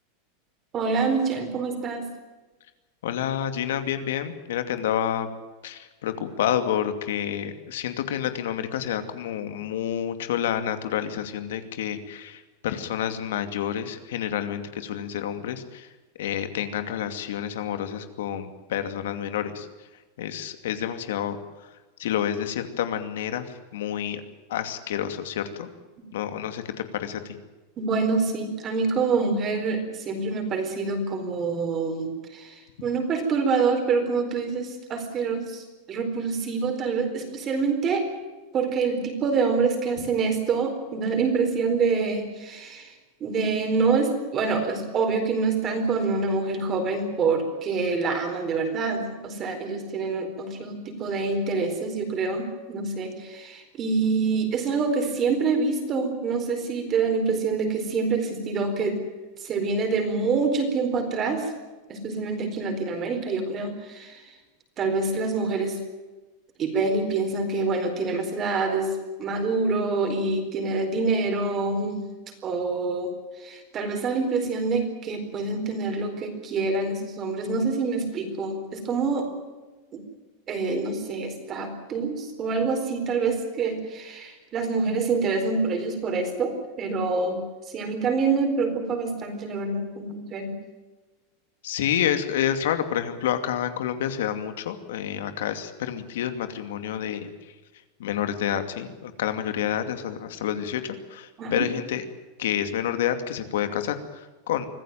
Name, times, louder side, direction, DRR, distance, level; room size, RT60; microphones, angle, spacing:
voice 1, 0.7-2.0 27.8-38.1 38.5-42.9 43.2-59.0 59.4-61.5 61.9-64.3 64.8-65.8 66.6-72.0 72.4-79.3 79.9-80.0 80.5-87.4 87.7-90.5 101.4-101.7, right 4 dB, 25° right, 6 dB, 4.3 m, -26 dB
voice 2, 3.0-5.3 5.6-15.9 16.2-19.7 20.2-21.7 22.0-23.5 23.7-24.2 24.5-25.7 26.1-27.4 91.6-97.3 98.0-102.0 102.4-104.7, left 10 dB, 80° left, 9 dB, 2.5 m, -29 dB
24.5 x 15.5 x 9.2 m, 1.2 s
supercardioid pair, 165°, 0 cm